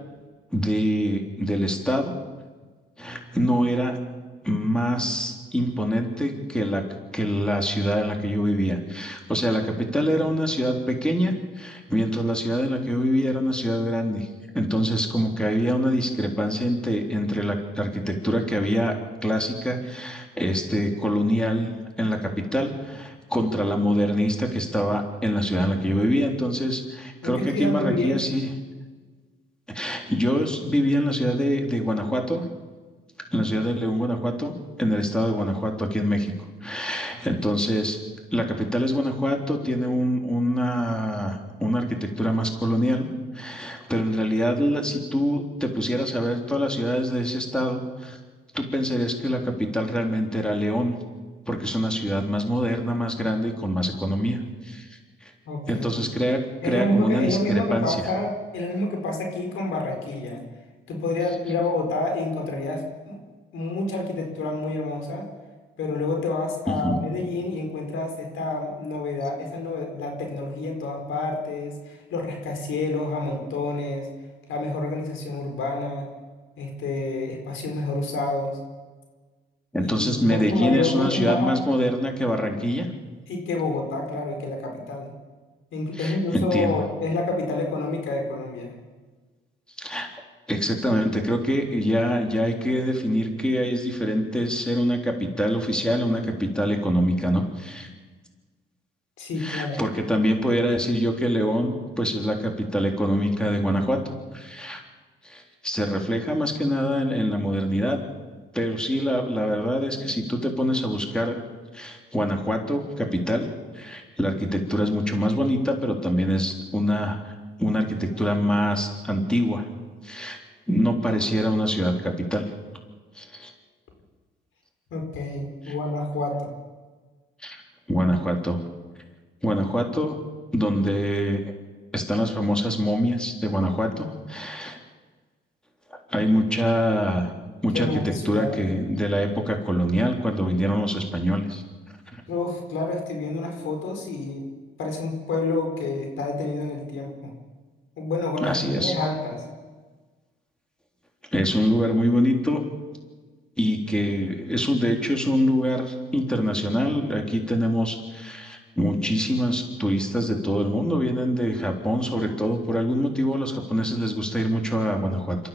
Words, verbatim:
de, del Estado no era más imponente que la, que la ciudad en la que yo vivía. O sea, la capital era una ciudad pequeña, mientras la ciudad en la que yo vivía era una ciudad grande. Entonces, como que había una discrepancia entre, entre la arquitectura que había clásica, este, colonial en la capital, contra la modernista que estaba en la ciudad en la que yo vivía. Entonces, ¿En creo qué que aquí en ciudad Barranquilla vivías? sí. Yo s- vivía en la ciudad de, de Guanajuato, en la ciudad de León, Guanajuato, en el estado de Guanajuato, aquí en México. Entonces, la capital es Guanajuato, tiene un- una, una arquitectura más colonial, pero en realidad la- si tú te pusieras a ver todas las ciudades de ese estado, tú pensarías que la capital realmente era León, porque es una ciudad más moderna, más grande y con más economía. Ok. Entonces crea, Es lo crea como mismo una que, es lo mismo que discrepancia. pasa, es lo mismo que pasa aquí con Barranquilla. Tú podrías ir a Bogotá y encontrarías m- mucha arquitectura muy hermosa, pero luego te vas a Ujú. Medellín y encuentras esta novedad, esa nove- la tecnología en todas partes, los rascacielos a montones, la mejor organización urbana, este, espacios mejor usados y Entonces, con, con Medellín es mayor una ciudad más ventaja moderna que Barranquilla. y que Bogotá, claro, y que la capital. Inclu- Es Entiendo. incluso, es la capital económica de Colombia. Exactamente. Creo que ya, ya hay que definir que es diferente ser una capital oficial a una capital económica, ¿no? Sí, claro. Porque también pudiera decir yo que León, pues es la capital económica de Guanajuato. Se refleja más que nada en, en la modernidad, pero sí, la, la verdad es que si tú te pones a buscar Guanajuato, capital, la arquitectura es mucho más bonita, pero también es una, una arquitectura más antigua. No pareciera una ciudad capital. Ok, Guanajuato. Guanajuato. Guanajuato, donde están las famosas momias de Guanajuato. Hay mucha, Qué mucha hermosa arquitectura ciudad. que de la época colonial, cuando vinieron los españoles. Uf, claro, estoy viendo unas fotos y parece un pueblo que está detenido en el tiempo. Bueno, con las Así pirámides es. altas. Es un lugar muy bonito y que es un, de hecho, es un lugar internacional. Aquí tenemos muchísimas turistas de todo el mundo, vienen de Japón, sobre todo. Por algún motivo a los japoneses les gusta ir mucho a Guanajuato.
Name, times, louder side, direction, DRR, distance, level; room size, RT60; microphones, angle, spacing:
voice 1, 0.5-2.1 3.0-4.0 4.4-6.8 7.1-14.3 14.5-18.9 19.2-21.7 22.0-28.5 29.7-32.4 33.3-34.5 34.8-36.3 36.6-38.0 38.3-43.1 43.3-48.2 48.5-51.0 51.5-54.9 55.2-55.3 55.7-58.0 66.7-67.0 79.7-82.9 86.0-86.7 89.8-90.1 90.5-97.9 99.4-104.8 105.2-108.0 108.5-111.4 111.7-113.5 113.7-117.2 117.6-119.7 120.0-120.4 120.7-122.5 123.2-123.5 125.7-125.8 127.4-127.6 127.9-128.6 129.4-130.1 130.5-131.4 131.9-134.8 136.1-137.3 137.6-137.9 138.3-141.6 142.1-142.2 148.4-149.0 151.3-152.6 153.6-165.4, equal, 5° left, 2 dB, 3.5 m, -25 dB
voice 2, 27.2-28.2 55.5-56.0 56.6-60.4 60.9-63.2 63.5-65.3 65.8-74.1 74.5-76.1 76.6-78.6 79.8-81.5 83.3-85.1 85.7-88.7 99.2-99.8 124.9-126.5 137.7-138.6 142.3-144.5 144.8-147.3 148.0-149.4, left 2 dB, 80° left, 3 dB, 4.6 m, -28 dB
26.5 x 14.0 x 7.2 m, 1.4 s
cardioid pair, 90°, 20 cm